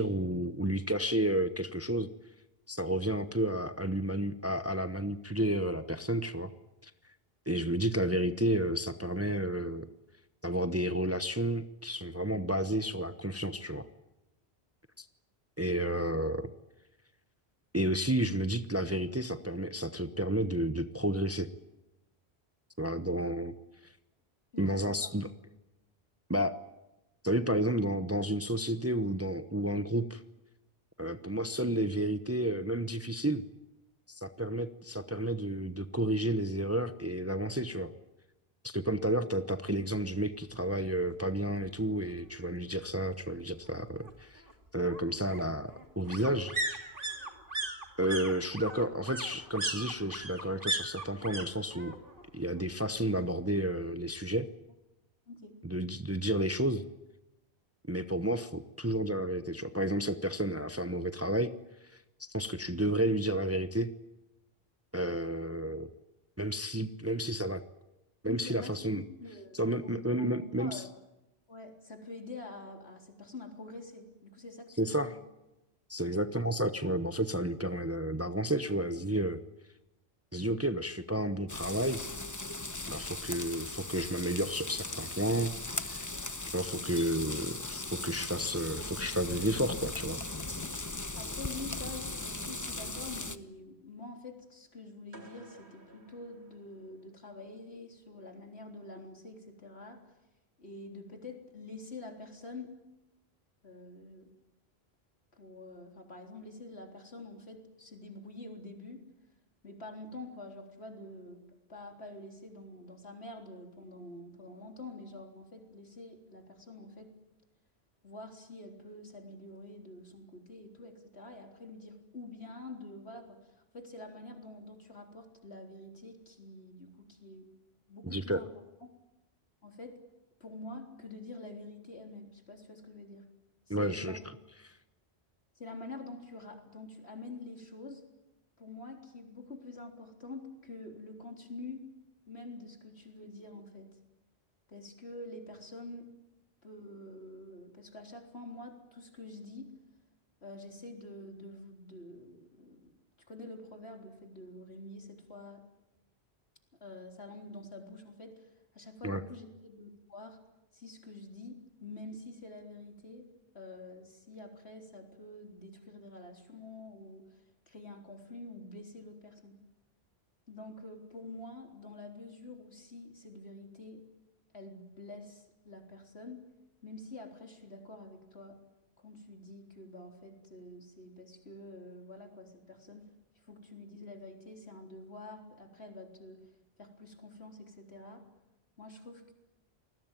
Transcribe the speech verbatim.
ou, ou lui cacher euh, quelque chose, ça revient un peu à, à lui manu- à, à la manipuler euh, la personne, tu vois. Et je me dis que la vérité, euh, ça permet euh, d'avoir des relations qui sont vraiment basées sur la confiance, tu vois. Et, euh, et aussi, je me dis que la vérité, ça permet, ça te permet de, de progresser. Tu vois, dans, dans un, bah, t'as vu, par exemple, dans, dans une société ou dans, ou un groupe, euh, pour moi, seules les vérités, euh, même difficiles, ça permet, ça permet de, de corriger les erreurs et d'avancer, tu vois. Parce que comme tout à l'heure, tu as, pris l'exemple du mec qui travaille euh, pas bien et tout, et tu vas lui dire ça, tu vas lui dire ça euh, euh, comme ça là, au visage. Euh, je suis d'accord. En fait, je- comme je te dis, je, je suis d'accord avec toi sur certains points, dans le sens où il y a des façons d'aborder euh, les sujets, Ok. de, di- de dire les choses, mais pour moi, il faut toujours dire la vérité. Tu vois. Par exemple, cette personne elle a fait un mauvais travail, je pense que tu devrais lui dire la vérité, euh, même si, même si ça va, même Oui, si c'est la vrai que façon, tu vois, même, même, le, le même, même si- dire, euh, ouais, ça peut aider à, à cette personne à progresser. Du coup, c'est ça que tu c'est veux ça. dire. C'est exactement ça, tu vois. Ben, en fait, ça lui permet de- d'avancer, tu vois. Elle se dit, euh, elle se dit, ok, bah, je fais pas un bon travail, bah, faut que, faut que je m'améliore sur certains points, tu vois, faut que, faut que je fasse, euh, faut que je fasse des efforts, quoi, tu vois. Après, oui, ça, là-dessus, je suis d'accord, mais moi, en fait, ce que je voulais dire, c'était plutôt de, de travailler sur la manière de l'annoncer, et cetera. Et de peut-être laisser la personne, euh, pour, euh, enfin, par exemple, laisser la personne, en fait, se débrouiller au début, mais pas longtemps, quoi. Genre, tu vois, de pas, pas le laisser dans, dans sa merde pendant, pendant longtemps, mais genre, en fait, laisser la personne, en fait, voir si elle peut s'améliorer de son côté et tout, et cetera. Et après lui dire ou bien de voilà quoi. En fait, c'est la manière dont, dont tu rapportes la vérité qui du coup qui est beaucoup plus Diffé- importante en fait pour moi que de dire la vérité elle-même. Je sais pas si tu vois ce que je veux dire. Ouais, C'est je, la, je- c'est la manière dont tu, ra- dont tu amènes les choses pour moi qui est beaucoup plus importante que le contenu même de ce que tu veux dire en fait. Parce que les personnes peuvent... Parce qu'à chaque fois, moi, tout ce que je dis, euh, j'essaie de, de, de- Tu connais le proverbe, le fait de remuer cette fois euh, sa langue dans sa bouche, en fait. À chaque fois, du coup, ouais. j'essaie de voir si ce que je dis, même si c'est la vérité, euh, si après ça peut détruire des relations ou créer un conflit ou blesser l'autre personne. Donc euh, pour moi, dans la mesure où si cette vérité, elle blesse la personne, même si après je suis d'accord avec toi quand tu dis que bah en fait euh, c'est parce que euh, voilà quoi cette personne, il faut que tu lui dises la vérité, c'est un devoir, après elle va te faire plus confiance, et cetera. Moi je trouve que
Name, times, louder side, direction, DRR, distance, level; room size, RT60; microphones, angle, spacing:
voice 1, 0.0-2.1 2.7-6.5 6.8-6.9 7.5-9.9 10.4-13.9 15.0-15.1 15.6-16.5 17.7-21.5 22.8-23.5 24.6-25.3 26.3-26.6 27.2-30.2 31.0-33.4 34.1-37.9 38.6-44.4 44.7-46.6 48.0-51.9 52.3-54.5 55.6-56.8 57.9-61.5 62.3-63.9 64.9-65.9 66.4-67.6 68.2-69.0 69.5-70.8 74.8-75.1 75.9-79.4 80.3-82.0 82.9-85.5 85.9-86.0 86.5-90.2 128.0-128.4 133.7-134.2 159.0-159.2, right 1 dB, 15° right, 10 dB, 0.8 m, -31 dB
voice 2, 24.5-25.1 55.3-55.5 68.3-69.6 69.8-70.9 71.5-75.1 76.0-76.2 86.7-86.9 91.1-100.0 100.6-102.7 103.6-104.3 105.3-109.1 109.6-111.4 111.7-117.1 118.0-127.5 127.8-128.5 129.6-130.0 130.4-133.3 133.7-134.3 135.6-138.0 138.6-141.9 142.3-144.0 144.7-146.1 146.6-149.7 150.4-155.6 156.8-160.4 160.7-163.3 163.5-167.4 167.7-169.6 170.5-174.0 174.5-176.4 176.8-178.6 179.0-183.1 183.4-186.4 186.8-188.2 188.8-189.3, left 2 dB, 80° left, 3 dB, 4.1 m, -47 dB
sound 1, 40.6-40.7 41.0-41.1 41.4-42.4 43.7-51.5 51.7-52.3 52.5-53.6 53.9-54.0, right 2 dB, 55° right, 3.0 m, -38 dB
sound 2, 81.5-93.4, left 2 dB, 20° left, 1.0 m, -38 dB
sound 3, 95.1-97.2, right 1 dB, 80° right, 2.8 m, -55 dB
29.0 x 20.0 x 9.2 m, 0.96 s
omnidirectional pair, 1.1 m